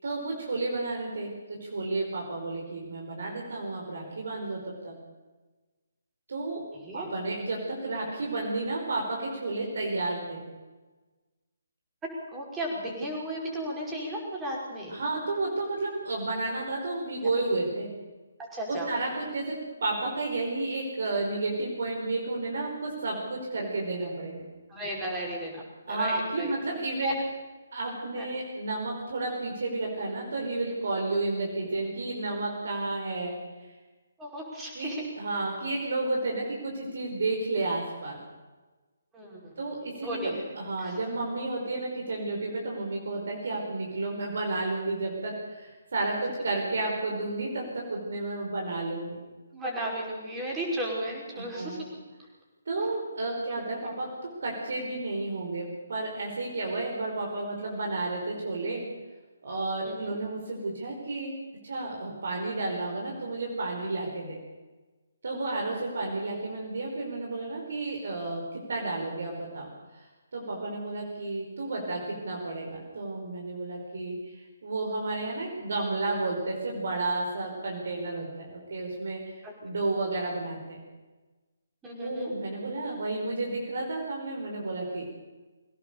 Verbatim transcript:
तो अब वो छोले बना रहे थे, तो छोले पापा बोले कि मैं बना देता हूँ, आप राखी बाँध लो तब तक। तो ये पापा ने जब तक राखी बंधी ना, पापा के छोले तैयार थे। बट वो क्या भिगे हुए भी तो होने चाहिए ना रात में? हाँ, तो वो तो मतलब अ, बनाना था तो या भिगोए हुए थे। अच्छा, वो अच्छा, सारा ओके। कुछ जैसे पापा का यही एक नेगेटिव पॉइंट भी है कि उन्हें ना हमको सब कुछ करके देना पड़ेगा। रहना रेडी रहना। हाँ, राइट, कि राइट। मतलब मैं इवन हाँ, आपने नमक थोड़ा पीछे भी रखा है ना, तो he will call you in the kitchen कि नमक कहाँ है? ओके। कि हाँ, कि एक लोग होते हैं ना कि कुछ चीज़ देख ले आस-पास। तो हुँ, वो इसीलिए नहीं है। हाँ, जब मम्मी होती है ना किचन ड्यूटी पे, तो मम्मी को होता है कि आप निकलो, मैं बना लूँगी, जब तक सारा कुछ करके आपको दूँगी तब तक उतने में मैं बना लूँगी। बना भी लूँगी, वेरी ट्रू, वेरी ट्रू। हाँ, तो अ, क्या होता है पापा तो कच्चे भी नहीं होंगे, पर ऐसे ही क्या हुआ एक बार पापा मतलब बना रहे थे छोले और हुँ, हुँ। उन्होंने मुझसे पूछा कि अच्छा अ, पानी डालना होगा ना, तो मुझे पानी ला के दे। तो वो आर ओ से पानी लाके मैंने दिया, फिर मैंने बोला ना कि अ, कितना डालोगे आप बताओ? तो पापा ने बोला कि तू बता कितना पड़ेगा? तो मैंने बोला कि वो हमारे यहाँ ना एक गमला बोलते हैं, ऐसे बड़ा-सा कंटेनर होता है, ओके? उसमें ओके। डो वगैरह बनाते हैं। हुँ, हुँ, तो हुँ। मैंने बोला वही मुझे दिख रहा था सामने, मैंने बोला कि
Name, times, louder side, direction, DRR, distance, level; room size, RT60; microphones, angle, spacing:
voice 1, 0.0-1.3 1.6-4.9 6.3-6.6 6.9-10.4 14.9-17.9 18.7-24.4 25.9-27.2 27.7-33.3 34.7-38.2 39.6-49.2 51.3-51.8 52.7-54.1 54.4-58.8 59.4-61.3 61.6-64.4 65.2-80.8 82.0-85.1, right 2 dB, 55° right, 0 dB, 4.9 m, -32 dB
voice 2, 12.3-15.0 18.5-18.9 24.7-26.5 27.0-27.1 28.2-28.3 34.2-35.1 39.1-39.7 40.0-40.4 40.8-41.0 49.5-51.8 52.8-52.9 53.5-53.6 59.8-60.2 79.4-79.5 81.8-82.3, right 1 dB, 10° right, -2 dB, 5.4 m, -34 dB
23.5 x 17.5 x 6.9 m, 1.2 s
figure-of-eight pair, 140°, 0 cm